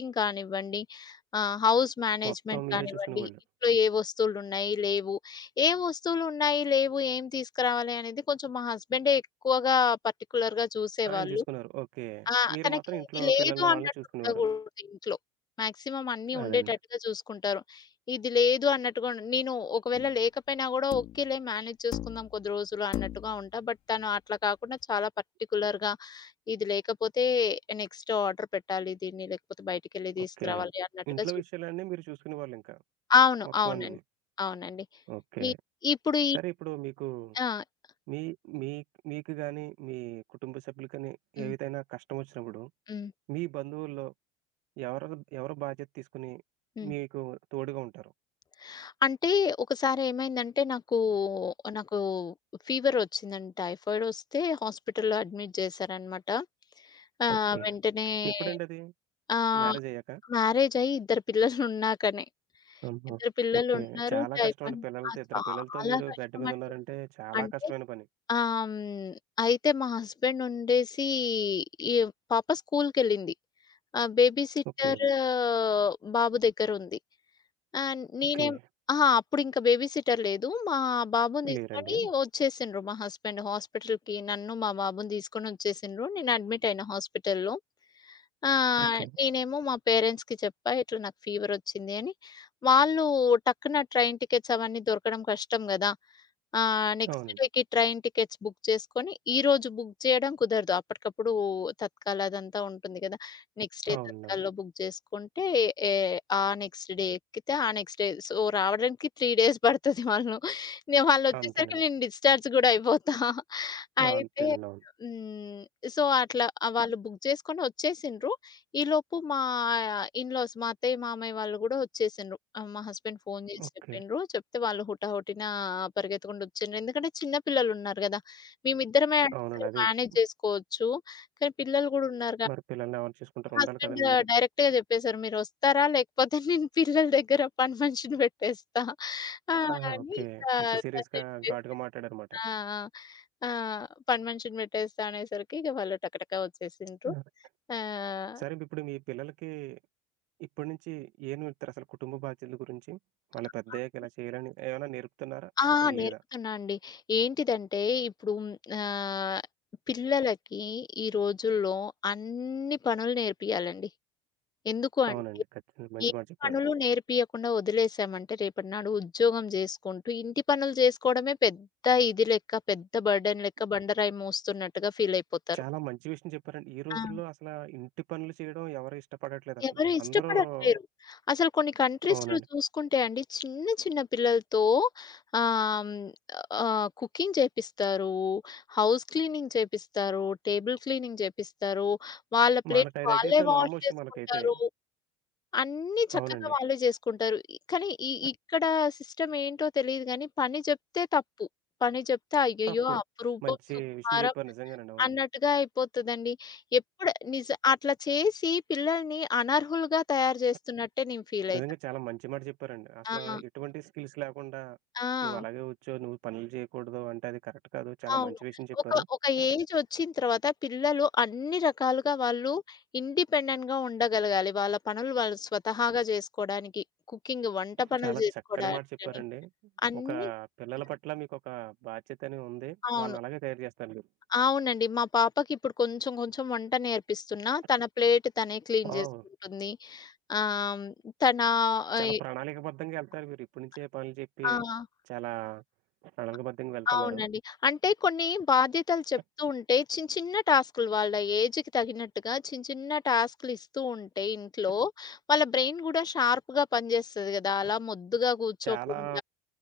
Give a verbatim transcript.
Cooking కానివ్వండి, ఆహ్, house మొత్తం మేనేజ్‌మెంట్ మీరే కానివ్వండి, చూసుకునేవాళ్ళు. ఇంట్లో ఏ వస్తువులున్నాయి, లేవు, ఏం వస్తువులున్నాయి, లేవు, ఏం తీసుకురావాలి అనేది కొంచెం మా హస్బెండే ఎక్కువగా పర్టిక్యులర్‌గా ఆయన చూసేవాళ్ళు. చూసుకున్నారు. ఓకే. ఆ! మీరు తనకి మాత్రం ఇది ఇంట్లో లేదు పిల్లల్ని వాళ్ళని అన్నట్టు చూసుకునేవారు. ఉండకూడదు ఇంట్లో. మాక్సిమం అన్నీ అదేలే. ఉండేటట్టుగా చూసుకుంటారు. ఇది లేదు అన్నట్టుగా ఉం- నేను ఒకవేళ లేకపోయినా గూడా ఓకేలే మేనేజ్ చేసుకుందాం కొద్ది రోజులు అన్నట్టుగా ఉంటా. బట్ తను అట్లా కాకుండా చాలా పర్టిక్యులర్‌గా ఇది లేకపోతే నెక్స్ట్ ఆర్డర్ పెట్టాలి దీన్ని, లేకపోతే బయటికెళ్ళి ఓకే. తీసుకురావాలి అన్నట్టుగా ఇంట్లో చూ విషయాలన్నీ మీరు చూసుకునేవాళ్ళింక. అవును. మొత్తం అన్నీ. అవునండి. అవునండి. ఓకే. ఇ ఇప్పుడు ఈ సరే ఇప్పుడు మీకు ఆ! మీ మీ మీకు గాని, మీ కుటుంబ సభ్యులకి గాని ఏ హ్మ్. విధైనా కష్టమొచ్చినప్పుడు హ్మ్. మీ బంధువుల్లో ఎవరు ఎవరు బాధ్యత తీసుకొని హ్మ్. మీకు తోడుగా ఉంటారు? అంటే ఒకసారి ఏమైందంటే నాకు, నాకు ఫీవరొచ్చిందండి. టైఫాయిడొస్తే హాస్పిటల్‌లో అడ్మిట్ చేశారనమాట. ఆహ్, ఓకే. వెంటనే ఎప్పుడండి అది? ఆహ్, మ్యారేజ్ అయ్యాక? మ్యారేజయ్యి ఇద్దరు పిల్లలున్నాకనే. అమ్మో! ఇద్దరు ఓకే. పిల్లలున్నారు. చాలా కష్టం అండి టైఫాయిడ్ ఆ! పిల్లలతో ఇద్దరు పిల్లలతో చాలా మీరు బెడ్ మీద కష్టమండి. ఉన్నారంటే చాలా అంటే కష్టమైన పని. ఆహ్, హ్మ్. అయితే మా హస్బెండ్ ఉండేసి ఈ పాప స్కూల్‌కెళ్ళింది. ఆహ్, బేబీ ఓకే. సిట్టర్ బాబు దగ్గరుంది. ఆహ్, ఓకే. నేనేం అహా! అప్పుడింక బేబీ సిట్టర్ లేదు. మా బాబుని తీసుకొని లేరండి? వచ్చేసిండ్రు మా హస్బెండ్ హాస్పిటల్‌కి. నన్ను, మా బాబుని తీసుకొనొచ్చేసిండ్రు. నేను అడ్మిట్ అయిన హాస్పిటల్‌లో. ఆహ్, ఓకే. నేనేమో మా పేరెంట్స్‌కి చెప్పా, ఇట్లా నాకు ఫీవరొచ్చింది అని. వాళ్ళు టక్కున ట్రైన్ టికెట్స్ అవన్నీ దొరకడం కష్టం గదా! ఆహ్, నెక్స్ట్ అవునండి. డేకి ట్రైన్ టికెట్స్ బుక్ చేసుకొని, ఈరోజు బుక్ చేయడం కుదరదు. అప్పటికప్పుడు తత్కాల్ అదంతా ఉంటుంది గదా! నెక్స్ట్ డే అవునండి. అవును. తత్కాల్‌లో బుక్ చేసుకుంటే ఏ ఆ నెక్స్ట్ డే ఎక్కితే ఆ నెక్స్ట్ డే సో, రావడానికి మూడు డేస్ పడతది వాళ్ళు. నే వాళ్ళొచ్చేసరికి అంతేనండి. నేను డిశ్చార్జ్ గూడా అయిపోతా. అయితే అంతేనండి. అవును. హ్మ్. సో, అట్లా ఆహ్, వాళ్ళు బుక్ చేసుకొని వచ్చేసిండ్రు. ఈలోపు మా ఇన్‌లాస్ మా అత్తయ్య, మామయ్య వాళ్ళు గూడా వచ్చేసిండ్రు. ఆహ్, మా హస్బెండ్ ఫోను జేసి ఓకే. చెప్పిండ్రు. చెప్తే వాళ్ళు హుటాహుటిన పరిగెత్తుకుంటూ వచ్చిండ్రు. ఎందుకంటే చిన్న పిల్లలున్నారు గదా! మేమిద్దరమే అంటే అవునండి. సరే అదే మేనేజ్ జేసుకోవచ్చు. కానీ పిల్లలు గూడా ఉన్నారు గా మరి పిల్లల్ని ఎవరు చూసుకుంటారు? ఉండాలి హస్బెండ్ కదండీ మరి. డైరెక్ట్‌గా చెప్పేసారు. "మీరొస్తారా? లేకపోతే నేను పిల్లల దగ్గర పని మనిషిని పెట్టేస్తా" ఆ! ఆహా! అని ఓకే. ఇంకా కొంచెం తను సీరియస్‌గా ఘాటుగా చెప్పేసింది. మాట్లాడారన్నమాట. ఆ! ఆ! ఆ! పని మనిషిని పెట్టేస్తా అనేసరికి ఇగ వాళ్ళు టకటక వచ్చేసిండ్రు. ఆ! ఆహ్, సరే ఇప్పుడు మీ పిల్లలకి ఇప్పటి నుంచి ఏం నేర్పుతారసలు కుటుంబ బాధ్యతల గురించి? వాళ్ళు పెద్దయ్యాక ఇలా చేయాలని ఏమైనా నేర్పుతున్నారా? ఆ! అసలు లేదా? నేర్పుతున్నా అండి. ఏంటిదంటే ఇప్పుడు ఆహ్, పిల్లలకి ఈ రోజుల్లో అన్ని పనులు నేర్పియాలండి. ఎందుకు అంటే అవునండి. ఖచ్చితంగా ఏ మంచి మాట చెప్పారు. పనులు నేర్పియకుండా వదిలేసామంటే రేపటి నాడు ఉద్యోగం జేసుకుంటూ ఇంటి పనులు జేసుకోవడమే పెద్ద ఇది లెక్క, పెద్ద బర్డెన్ లెక్క బండరాయి మోస్తున్నట్టుగా ఫీల్ అయిపోతారు. చాలా మంచి విషయం చెప్పారండి. ఈ ఆ! రోజుల్లో అసల ఇంటి పనులు చేయడం ఎవరు ఇష్టపడట్లేదసల. ఎవరు అందరూ ఇష్టపడట్లేరు. అసలు కొన్ని కంట్రీస్‌లో అవునండి. చూసుకుంటే అండి చిన్న చిన్న పిల్లలతో ఆహ్, హ్మ్, ఆహ్, కుకింగ్ చేపిస్తారు, హౌస్ క్లీనింగ్ చేపిస్తారు, టేబుల్ క్లీనింగ్ చేపిస్తారు, వాళ్ళ ప్లేట్లు వాళ్ళే మనకదైతే వాష్ నామోషి మనకైతే. చేసుకుంటారు. అన్నీ చక్కగా అవునండి. వాళ్ళే జేసుకుంటారు. ఇ కానీ ఇ ఇక్కడ సిస్టమ్ ఏంటో తెలీదు గానీ, పని జెప్తే తప్పు. పని జెప్తే అయ్యయ్యో! తప్పు. అపురూపం, మంచి విషయం సుకుమారం చెప్పారు నిజంగానండి. అవునండి. అన్నట్టుగా అయిపోతదండి. ఎప్పుడు నిజ అట్లా చేసి పిల్లల్ని అనర్హులుగా తయారు జేస్తున్నట్టే నేను ఫీల్ అయితా. నిజంగా చాలా మంచి మాట చెప్పారండి. ఆ! అసల ఎటువంటి స్కిల్స్ లేకుండా నువ్వు ఆ! అలాగే వచ్చావు, నువ్వు పనులు చేయకూడదు అంటే అది కరెక్ట్ కాదు. చాలా అవును. మంచి విషయం ఒక చెప్పారు. ఒక ఏజొచ్చిన తర్వాత పిల్లలు అన్ని రకాలుగా వాళ్ళు ఇండిపెండెంట్‌గా ఉండగలగాలి. వాళ్ళ పనులు వాళ్ళు స్వతహాగా జేసుకోవడానికి. కుకింగ్ వంట పనులు చాలా చక్కటి మాట జేసుకోవడానికని చెప్పారండి. ఒక అన్ని పిల్లల పట్ల మీకొక బాధ్యతని ఉంది. అవును. వాళ్ళని అలాగే తయారు చేస్తారు మీరు. అవునండి. మా పాపకిప్పుడు కొంచెం కొంచెం వంట నేర్పిస్తున్నా. తన ప్లేట్ తనే క్లీన్ వావ్! జేసుకుంటుంది. ఆహ్, తన చాలా ఆహ్, ప్రణాళికాబద్ధంగా ఎళ్తారు మీరు. ఇప్పటి నుంచే పనులు చెప్పి ఆ! చాలా ప్రణాళికాబద్ధంగా వెళ్తున్నారు. అవునండి. అంటే కొన్ని బాధ్యతలు చెప్తూ ఉంటే చిన్న చిన్న టాస్కులు వాళ్ళ ఏజ్‌కి తగినట్టుగా చిన్న చిన్న టాస్కులు ఇస్తూ ఉంటే ఇంట్లో వాళ్ళ బ్రెయిన్ గూడా షార్ప్‌గా పనిజేస్తది గదా! అలా మొద్దుగా చాలా కూర్చోకుండా.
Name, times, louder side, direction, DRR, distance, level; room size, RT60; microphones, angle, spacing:
voice 1, 0.0-3.3 3.6-10.0 10.3-11.4 12.3-13.9 14.2-15.2 15.6-25.1 25.5-31.3 33.1-34.0 34.4-34.8 35.4-35.5 35.8-36.4 37.4-37.6 41.4-41.5 42.9-43.1 46.8-46.9 48.6-52.3 52.7-56.5 56.9-58.6 59.3-59.8 60.3-62.2 63.2-66.5 67.3-67.7 68.3-73.3 73.9-77.0 77.7-78.6 78.9-87.6 88.1-96.0 96.5-97.1 97.4-100.8 101.2-104.0 104.3-107.2 107.5-114.6 115.0-123.6 123.9-132.5 133.5-141.5 142.3-146.0 146.3-147.1 147.7-148.4 155.6-159.4 159.9-163.9 164.6-165.2 166.0-166.1 166.4-175.6 176.9-177.2 179.6-180.8 181.1-193.9 194.3-194.7 195.5-201.5 201.8-203.6 204.0-204.3 205.0-211.6 213.0-213.4 215.0-215.4 218.1-218.4 218.7-226.8 227.2-229.2 229.8-230.3 232.8-233.2 234.3-239.1 239.4-240.9 241.2-242.2 244.4-244.9 246.9-259.2, left 6 dB, 30° left, 1.2 m, -28 dB
voice 2, 2.2-3.4 11.0-14.4 16.3-16.7 30.2-30.7 31.1-32.8 33.4-34.0 35.1-35.6 36.3-37.4 38.1-42.7 43.3-44.1 44.8-46.4 46.8-48.1 57.3-57.7 58.2-58.9 59.5-60.2 62.8-63.2 63.7-68.1 74.8-75.1 78.3-78.6 81.4-82.1 88.9-89.1 97.1-97.4 103.9-104.4 111.3-111.8 114.0-114.8 123.5-124.0 129.3-129.9 132.4-134.2 139.7-140.4 140.7-142.4 147.0-147.2 148.4-149.8 150.4-153.0 153.3-155.5 155.8-156.2 165.1-165.4 165.8-166.5 175.5-180.7 182.1-182.4 192.6-194.5 196.1-196.5 202.7-203.0 203.4-205.1 211.5-214.8 215.2-219.1 219.4-219.5 228.0-228.2 228.5-229.5 230.1-234.0 238.8-239.2 242.0-244.6 245.1-245.6 246.2-247.3 258.7-259.2, right 21 dB, 65° right, 1.7 m, -37 dB
sound 1, 19.9-20.2 20.9-21.3 21.9-22.4 22.9-23.4 24.8-24.9, left 13 dB, 55° left, 4.1 m, -37 dB
open air
hypercardioid pair, 90°, 14 cm